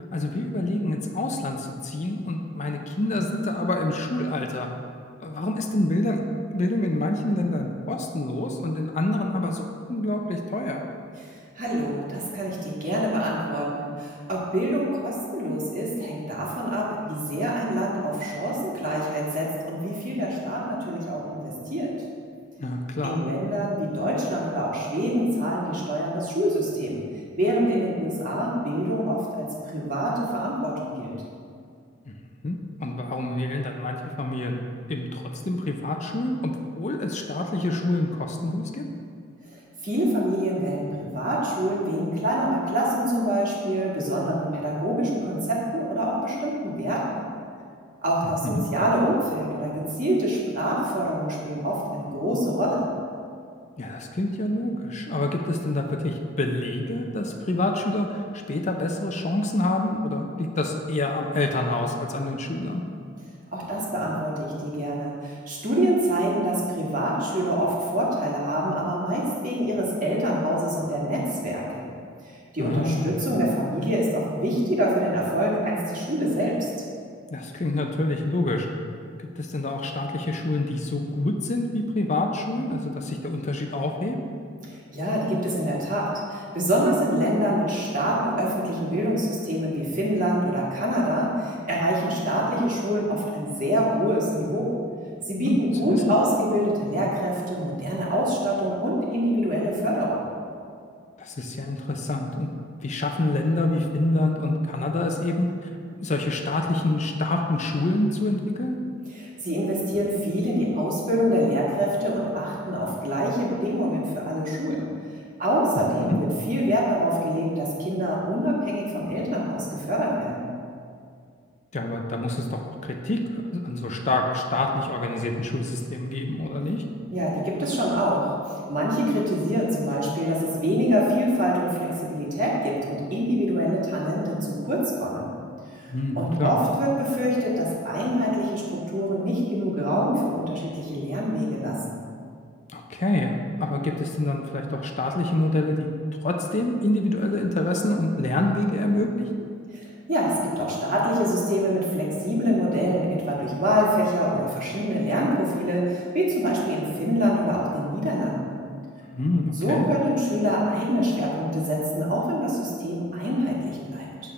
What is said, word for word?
Also wir überlegen ins Ausland zu ziehen und meine Kinder sind da aber im Schulalter. Warum ist denn Bildern, Bildung in manchen Ländern kostenlos und in anderen aber so unglaublich teuer? Hallo, das kann ich dir gerne beantworten. Ob Bildung kostenlos ist, hängt davon ab, wie sehr ein Land auf Chancengleichheit setzt und wie viel der Staat natürlich auch investiert. Ja, In klar. Ländern wie Deutschland oder auch Schweden zahlen die Steuern das Schulsystem, während in den U S A Bildung oft als private Verantwortung gilt. Mhm. Und warum wählen dann manche Familien eben trotzdem Privatschulen, obwohl es staatliche Schulen kostenlos gibt? Viele Familien wählen Privatschulen wegen kleinerer Klassen zum Beispiel, besonderen pädagogischen Konzepten oder auch bestimmten Werten. Auch das Mhm. soziale Umfeld oder gezielte Sprachförderung spielen oft eine große Rolle. Ja, das klingt ja logisch. Aber gibt es denn da wirklich Belege, dass Privatschüler später bessere Chancen haben? Oder liegt das eher am Elternhaus als an den Schülern? Auch das beantworte ich dir gerne. Studien zeigen, dass Privatschüler oft Vorteile haben, aber meist wegen ihres Elternhauses und der Netzwerke. Die Mhm. Unterstützung der Familie ist oft wichtiger für den Erfolg als die Schule selbst. Das klingt natürlich logisch. Gibt es denn da auch staatliche Schulen, die so gut sind wie Privatschulen, also dass sich der Unterschied aufhebt? Ja, die gibt es in der Tat. Besonders in Ländern mit starken öffentlichen Bildungssystemen wie Finnland oder Kanada erreichen staatliche Schulen oft ein sehr hohes Niveau. Sie Hm, gut bieten zu gut wissen. ausgebildete Lehrkräfte, moderne Ausstattung und individuelle Förderung. Das ist ja interessant. Und wie schaffen Länder wie Finnland und Kanada es eben, solche staatlichen, starken Schulen zu entwickeln? Sie investieren viel in die Ausbildung der Lehrkräfte und achten auf gleiche Bedingungen für alle Schulen. Außerdem wird Mhm. viel Wert darauf gelegt, dass Kinder unabhängig vom Elternhaus gefördert werden. Ja, aber da muss es doch Kritik an so stark staatlich organisierten Schulsystemen geben, oder nicht? Ja, die gibt es schon auch. Manche kritisieren zum Beispiel, dass es weniger Vielfalt und Flexibilität gibt und individuelle Talente zu kurz kommen. Hm, Und klar. oft wird befürchtet, dass einheitliche Strukturen nicht genug Raum für unterschiedliche Lernwege lassen. Okay, aber gibt es denn dann vielleicht auch staatliche Modelle, die trotzdem individuelle Interessen und Lernwege ermöglichen? Ja, es gibt auch staatliche Systeme mit flexiblen Modellen, etwa durch Wahlfächer oder verschiedene Lernprofile, wie zum Beispiel in Finnland oder auch den Niederlanden. Hm, So okay. können Schüler eigene Schwerpunkte setzen, auch wenn das System einheitlich bleibt.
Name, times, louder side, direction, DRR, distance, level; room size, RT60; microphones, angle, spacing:
voice 1, 0.0-4.7 5.2-6.2 6.5-9.6 9.9-10.8 22.6-23.2 32.1-32.2 32.4-34.6 34.9-38.8 48.4-48.7 53.8-62.8 72.6-73.1 77.3-78.7 79.2-84.2 95.4-95.6 95.9-96.1 101.2-102.5 102.8-105.7 106.0-108.8 116.0-116.2 121.7-126.8 135.9-136.5 142.7-145.9 146.2-149.5 159.1-159.9, left 2 dB, 40° left, 3 dB, 0.6 m, -27 dB
voice 2, 11.2-21.9 23.0-27.0 27.3-31.1 39.5-39.6 39.8-47.2 48.0-52.9 63.5-71.9 72.5-76.6 84.9-94.8 95.3-100.2 109.1-114.9 115.4-120.5 127.1-135.3 135.7-142.0 149.7-158.7 159.5-164.1, equal, 45° right, -4 dB, 1.7 m, -25 dB
8.8 x 3.6 x 6.8 m, 2.2 s
head